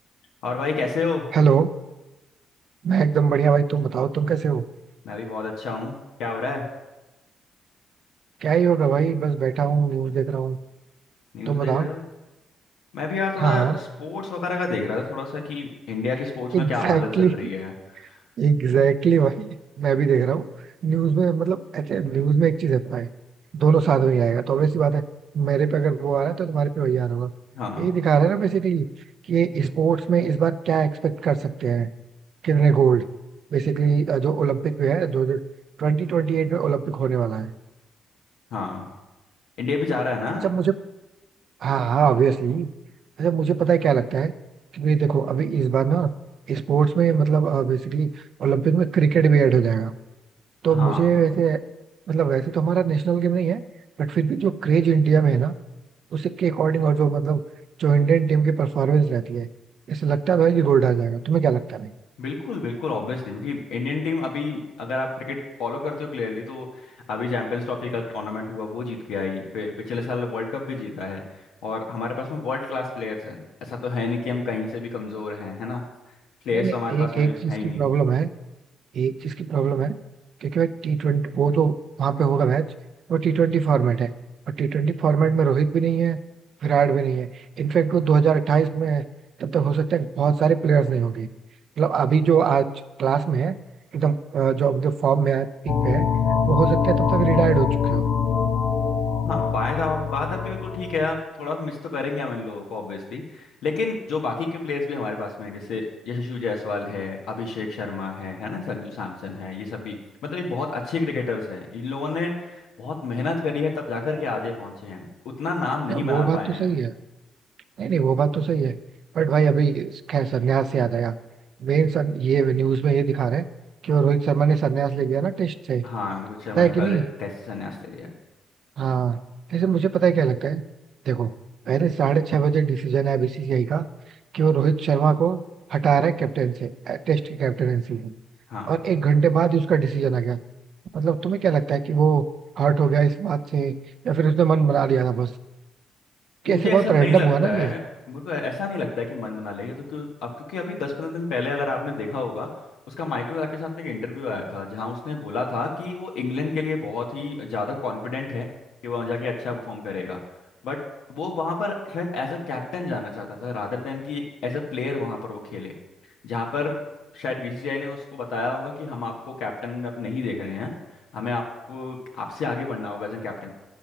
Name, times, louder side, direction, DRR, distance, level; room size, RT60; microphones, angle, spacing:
voice 1, 0.4-1.2 5.0-6.6 11.3-12.1 12.9-18.2 27.5-27.9 38.5-38.8 39.6-40.5 50.6-51.2 62.2-75.8 76.4-77.8 99.2-110.0 110.2-115.1 115.4-116.7 125.8-128.1 138.5-138.8 146.5-147.8 148.1-152.5 152.9-158.5 158.8-160.2 160.6-160.8 161.1-165.7 166.2-166.8 167.1-170.7 171.1-173.5, left 3 dB, 85° left, 1 dB, 1.3 m, -29 dB
voice 2, 1.3-1.7 2.8-4.7 8.4-10.6 11.5-11.9 13.4-13.8 16.5-17.5 18.4-19.5 19.8-20.5 20.8-23.1 23.5-25.0 25.3-27.3 27.8-28.9 29.3-31.9 32.4-33.1 33.5-35.4 35.8-37.5 40.4-40.7 41.6-42.7 43.2-44.3 44.7-46.1 46.5-49.9 50.6-51.6 52.1-53.6 54.0-55.5 56.1-57.4 57.8-59.5 59.9-61.9 76.5-78.3 78.9-79.9 80.4-82.7 83.1-84.1 84.5-86.2 86.6-89.0 89.4-91.3 91.8-92.7 93.0-93.6 93.9-96.1 96.4-98.1 115.9-116.9 117.8-118.8 119.1-121.1 121.6-123.4 123.8-125.9 126.6-127.0 128.8-129.2 129.5-130.6 131.1-131.3 131.7-133.9 134.3-135.4 135.7-138.1 138.7-140.4 140.9-142.3 142.6-143.7 144.0-145.3 146.4-147.7, right 7 dB, 60° right, 9 dB, 0.5 m, -21 dB
sound 1, 95.7-101.2, left 7 dB, 65° left, 0.6 m, -23 dB
9.2 x 6.9 x 5.9 m, 1.1 s
cardioid pair, 90°, 0 cm